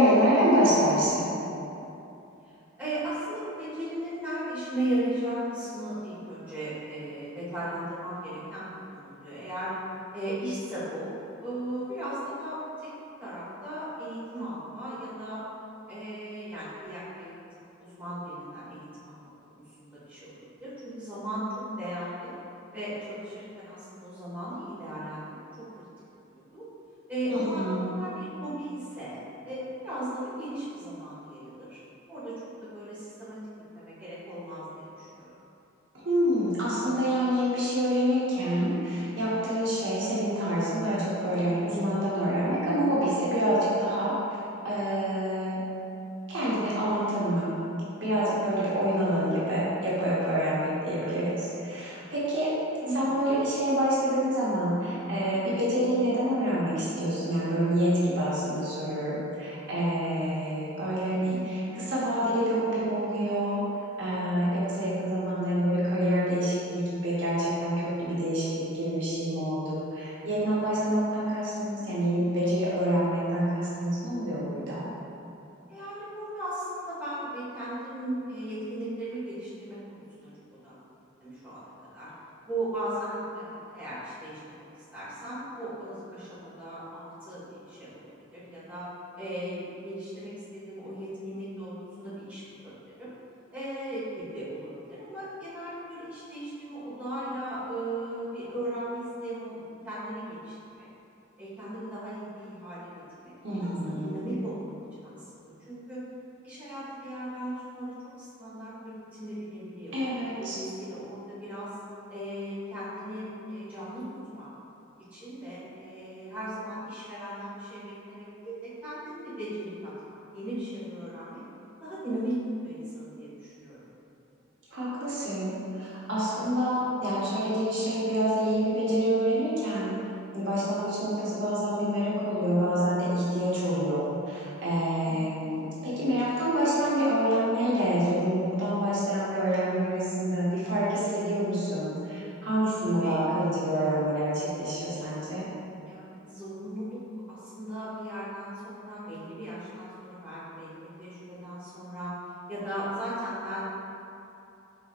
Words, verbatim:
Nereden başlarsın? Eee, aslında bu becerimin her işime yarayacağı kısmı ilk önce, eee, detaylandırmam gereken bir konuydu. Eğer, eee, işse bu, ııı, biraz daha teknik tarafta eğitim alma ya da, eee, yani, bir yer bir artık uzman birinden eğitim alma konusunda bir şey olabilir. Çünkü zaman çok değerli ve çalışırken aslında o zamanı iyi değerlendirmek çok kritik oluyordu. Eee, Hı ama hı. normal bir hobi ise, eee, biraz daha geniş bir zamana yayılır. Orada çok da böyle sistematik gitmeme gerek olmaz diye düşünüyorum. Hımm, aslında, yani, yeni bir şey öğrenirken yaptığın şey senin tarzın daha çok, böyle, hani, uzmandan öğrenmek ama hobiyse birazcık daha, eee, kendine alan tanıma, birazcık, böyle, bir oyun alanı gibi yapa yapa öğrenmek diyebiliriz. Peki, Hı sen hı. böyle işine başladığın zaman, eee, bir beceriyi neden öğrenmek istiyorsun? Yani, böyle, niyet gibi aslında soruyorum. Eee, böyle, hani, kısa vadeli bir hobi mi oluyor? Eee, yoksa yakın zamanda, hani, böyle, kariyer değişikliği gibi gerçekten köklü bir değişiklik gibi bir şey mi oldu? Yeniden başlamaktan kastımız, yani, yeni bir beceri öğrenmekten kastımız ne oluyor burada? Yani, burada aslında ben, eee, kendim, eee, yetkinliklerimi geliştirme konusuna çok odaklandım şu ana kadar. Bu bazen, eee, eğer iş değiştirmek istersem o az aşamada artı bir şey olabilir ya da, eee, geliştirmek istediğim o yetkinlik doğrultusunda bir iş bulabilirim, eee, gibi olabilir ama genelde böyle iş değiştirme odağıyla, ııı, bir öğrenme isteğim olmadı. Kendimi geliştirmek, eee, kendimi daha iyi bir hâle getirmek, Hı biraz da hı. dinamik olmak için aslında. Çünkü iş hayatı bir yerden sonra çok standart ve rutine binebiliyor. Evet. Dolayısıyla orada biraz, eee, kendini, eee, canlı tutmak için ve, eee, her zaman işverenden bir şey beklemek değil de kendin bir beceri katmak, yeni bir şeyler öğrenmek daha dinamik tutuyor insanı diye düşünüyorum. Haklısın. Aslında, yani, söylediğin şey biraz da yeni bir beceri öğrenirken, hani, başlangıç noktası bazen bir merak oluyor, bazen de ihtiyaç oluyor. Hı hı. Emm, peki meraktan başlayan bir öğrenmeyle zorunluluktan başlayan bir öğrenme arasında bir fark hissediyor musun? Hangisinde Tabii. daha kalıcı bir öğrenme gerçekleşiyor sence? Yani, zorunluluk aslında bir yerden sonra, belli bir yaştan sonra, belki belli bir tecrübeden sonra ya da zaten ben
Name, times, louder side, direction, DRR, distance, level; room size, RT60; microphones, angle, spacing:
voice 1, 0.0-1.4 27.3-27.9 36.0-44.1 44.6-45.6 46.3-47.5 48.0-52.5 52.9-63.6 64.0-68.5 68.7-74.9 103.4-104.1 109.9-110.6 124.7-130.0 130.3-145.5, equal, 65° right, -8 dB, 0.9 m, -27 dB
voice 2, 2.8-9.7 10.1-12.9 13.2-15.4 15.9-17.3 17.8-22.3 22.7-25.4 26.3-26.6 27.1-31.8 32.1-32.3 32.7-33.4 33.7-35.3 52.8-53.2 61.1-61.7 75.7-80.7 81.2-81.6 81.9-82.1 82.4-84.6 84.9-88.8 89.2-92.7 93.0-93.1 93.5-100.9 101.4-102.9 103.2-103.3 103.6-104.7 105.0-106.0 106.4-108.7 109.1-110.0 110.4-111.7 112.1-114.0 114.4-114.5 115.1-121.4 121.8-123.8 135.0-135.5 142.8-143.2 145.8-147.0 147.3-152.1 152.5-153.6, right 1 dB, 10° right, -12 dB, 1.5 m, -37 dB
4.5 x 4.0 x 2.4 m, 2.9 s
head